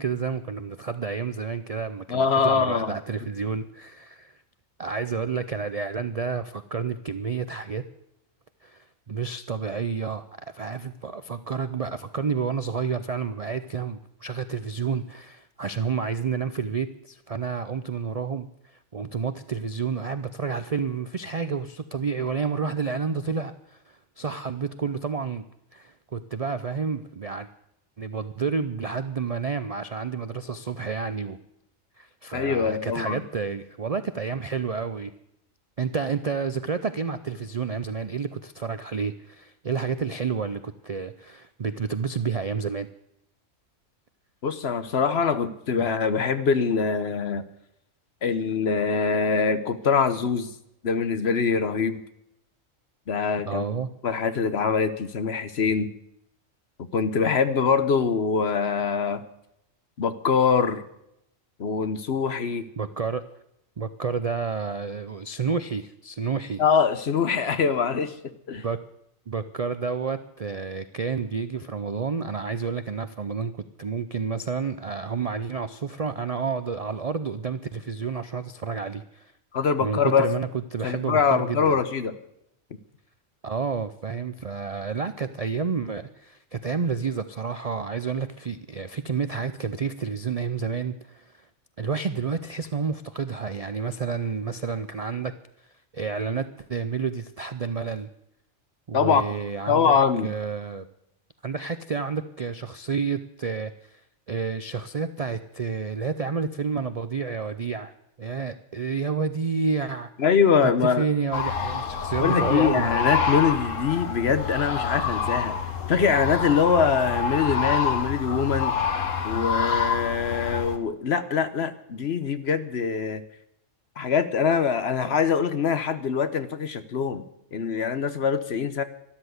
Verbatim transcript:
كده زي ما كنا بنتخض ايام زمان كده لما كان بيظهر واحد على اه التلفزيون. عايز اقول لك انا الاعلان ده فكرني بكميه حاجات مش طبيعيه. عارف بقى- فكرك بقى فكرني بقى وانا صغير فعلا لما بقى قاعد كده وشغل التلفزيون عشان هم عايزين ننام في البيت، فانا قمت من وراهم وقمت موطي التلفزيون وقاعد بتفرج على الفيلم مفيش حاجه والصوت طبيعي، ولا مره واحده الاعلان ده طلع صح البيت كله طبعا. كنت بقى فاهم يعني بتضرب لحد ما انام عشان عندي مدرسة الصبح يعني. ايوه فكانت حاجات، طبعا. والله كانت ايام حلوة قوي. انت انت ذكرياتك ايه مع التلفزيون ايام زمان؟ ايه اللي كنت بتتفرج عليه؟ ايه الحاجات الحلوة اللي كنت بت- بتتبسط بيها ايام زمان؟ بص انا بصراحه انا كنت ب- بحب ال ال القبطان عزوز ده بالنسبه لي رهيب. ده كان من اه. أكبر الحاجات اللي اتعملت لسامح حسين. وكنت بحب برضو آه، بكار ونصوحي. بكار. بكار ده سنوحي سنوحي. اه سنوحي ايوه معلش. بك بكار دوت آه، كان بيجي في رمضان. انا عايز اقول لك ان انا في رمضان كنت ممكن مثلا آه، هم قاعدين على السفره انا اقعد على الارض قدام التلفزيون عشان اتفرج عليه خاطر من بكار كتر ما بس، انا كنت عشان بحب تتفرج بكار على بكار جدا. ورشيدة. اه فاهم. فلا كانت ايام كانت ايام لذيذه بصراحه. عايز اقول لك في في كميه حاجات كانت بتيجي في التلفزيون ايام زمان الواحد دلوقتي تحس ان هو مفتقدها. يعني مثلا مثلا كان عندك اعلانات ميلودي تتحدى الملل، طبعا وعندك طبعا. آه، عندك حاجات كتير. عندك شخصية آه، آه، الشخصية بتاعت آه، اللي هي عملت فيلم أنا بضيع يا وديع. يا يا وديع ايوه كنت ما فين يا وديع. الشخصيات بقول دي لك قوية ايه، قوي. اعلانات ميلودي دي بجد انا مش عارف انساها. فاكر اعلانات اللي هو ميلودي مان وميلودي وومن و... و... لا لا لا دي دي بجد حاجات. انا انا عايز اقول لك ان انا لحد دلوقتي انا فاكر شكلهم، ان الاعلان ده بقاله تسعين سنه.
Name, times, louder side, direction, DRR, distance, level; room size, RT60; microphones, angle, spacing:
voice 1, 0.0-4.4 4.8-7.8 8.6-10.3 10.5-25.4 25.7-27.5 28.0-31.4 32.0-35.1 35.8-42.9 45.8-45.9 53.5-53.9 62.8-63.2 63.8-66.6 68.6-68.8 69.3-79.3 79.8-81.8 83.4-91.5 91.8-95.3 95.6-98.1 98.9-100.0 100.2-100.9 101.4-104.0 104.3-110.1 110.6-112.9, right 5 dB, 50° right, 11 dB, 0.4 m, -30 dB
voice 2, 2.1-2.9 32.3-33.2 44.4-47.4 48.2-50.5 50.8-52.0 53.1-53.7 54.0-55.9 56.9-59.2 60.0-60.8 61.6-62.7 66.6-68.6 79.5-80.3 80.8-82.1 98.9-99.2 99.7-100.3 110.2-111.1 112.2-115.5 115.9-123.2 124.0-127.2 127.5-128.8, left 6 dB, 55° left, 12 dB, 1.1 m, -23 dB
Ghostly Ecco With mild hiss and hum, 111.3-120.8, left 6 dB, 75° left, 1.5 m, -27 dB
13.0 x 12.5 x 8.0 m, 0.79 s
omnidirectional pair, 1.4 m